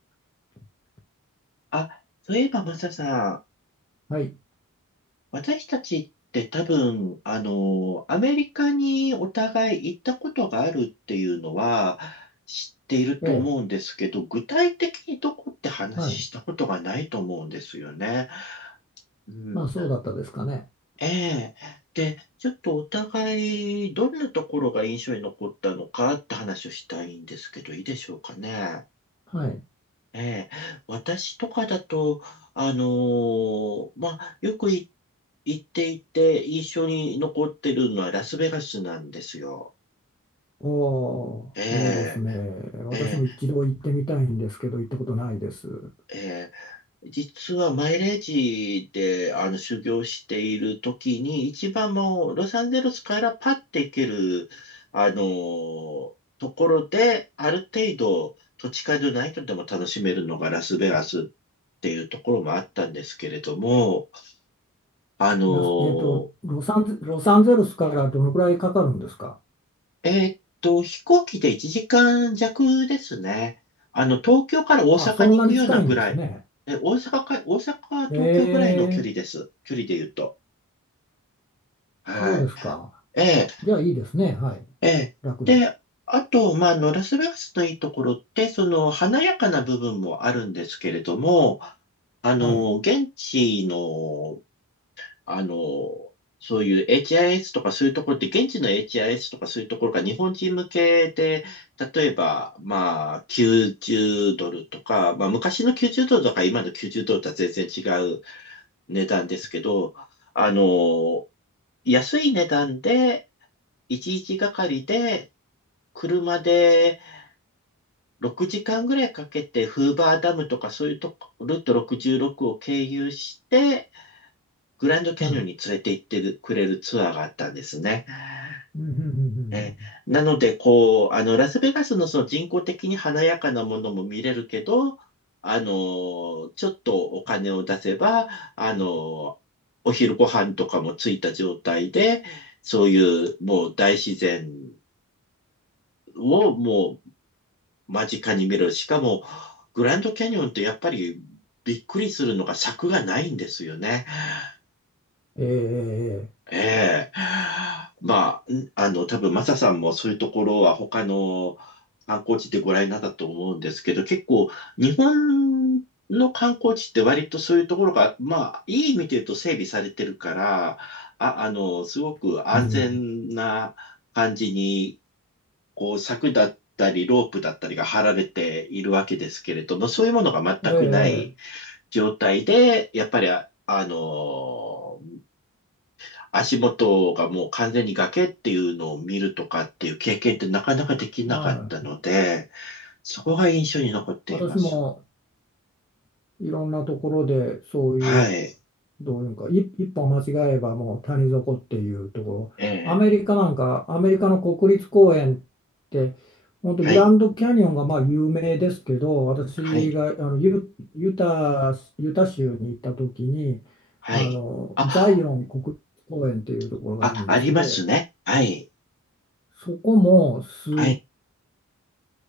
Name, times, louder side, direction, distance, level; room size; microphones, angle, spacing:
voice 1, 2.3-3.4 5.3-6.0 6.3-15.3 15.6-16.3 16.6-18.7 19.3-19.7 21.0-22.1 22.4-28.8 30.1-34.8 35.5-39.6 41.6-42.2 42.9-43.2 46.1-46.8 47.0-54.4 54.9-56.1 56.4-58.3 58.7-61.3 61.8-64.0 65.2-66.2 70.0-70.3 70.6-73.5 73.9-76.1 76.7-80.3 82.1-82.4 83.1-83.5 84.8-85.1 85.5-85.7 86.1-91.7 92.2-94.4 95.0-96.1 96.4-108.6 108.9-110.0 110.3-111.2 111.8-113.2 113.9-115.2 115.9-117.2 118.2-121.0 121.4-123.8 124.8-128.6 129.5-134.9 135.4-139.3 139.8-144.7 146.1-146.9 147.9-151.4 151.7-154.5 156.5-161.7 162.1-165.8 166.1-173.9 174.1-174.9 175.8-176.5 176.8-183.4 183.7-185.2 186.0-194.6 198.0-198.5 202.6-202.9 206.8-207.0 209.6-209.9 214.0-214.3 214.8-215.1 217.0-218.6 220.8-220.9, left 2 dB, 50° left, 1.6 m, -23 dB
voice 2, 19.5-20.6 29.3-29.6 40.6-45.9 65.5-69.3 75.0-76.4 78.1-79.0 82.2-82.9 83.6-84.6 85.2-85.5 92.4-92.6 125.2-125.4 128.7-129.7 155.4-156.3 172.5-172.9 180.6-181.2 191.3-191.7 194.3-195.0 196.4-198.3 199.0-202.5 202.8-205.4 205.9-206.1 206.6-210.7 210.9-213.6 214.1-215.7 216.1-217.7 219.7-220.9, equal, 20° left, 0.7 m, -22 dB
4.7 x 3.2 x 3.2 m
head